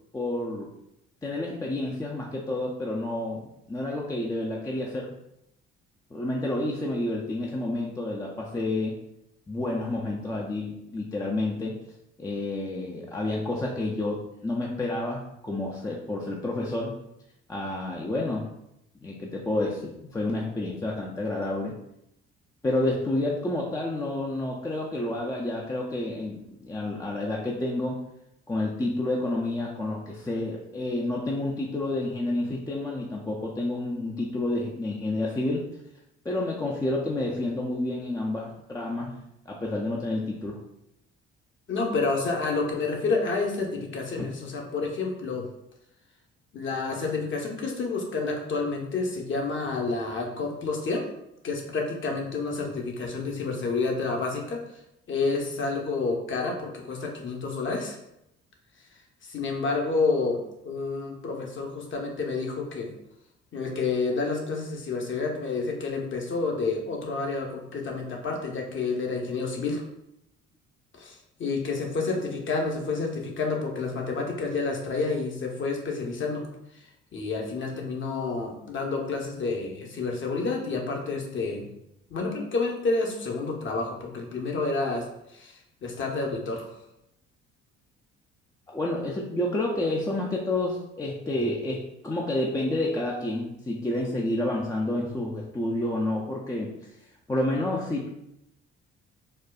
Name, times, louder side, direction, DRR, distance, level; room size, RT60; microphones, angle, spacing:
voice 1, 0.1-0.7 1.2-5.1 6.1-9.0 9.5-11.8 12.2-16.9 17.5-18.5 19.0-21.8 22.6-28.0 28.5-35.7 36.2-39.2 39.5-40.6 44.2-44.3 88.7-96.7 97.3-98.1, left 1 dB, 10° left, -2 dB, 0.5 m, -29 dB
voice 2, 41.7-45.5 46.5-51.0 51.4-54.6 55.1-58.0 59.2-60.4 60.6-62.9 63.5-69.8 71.0-76.4 77.1-81.7 82.1-85.0 85.3-86.7, left 3 dB, 40° left, 1 dB, 0.9 m, -29 dB
4.2 x 2.3 x 2.2 m, 0.81 s
hypercardioid pair, 50°, 31 cm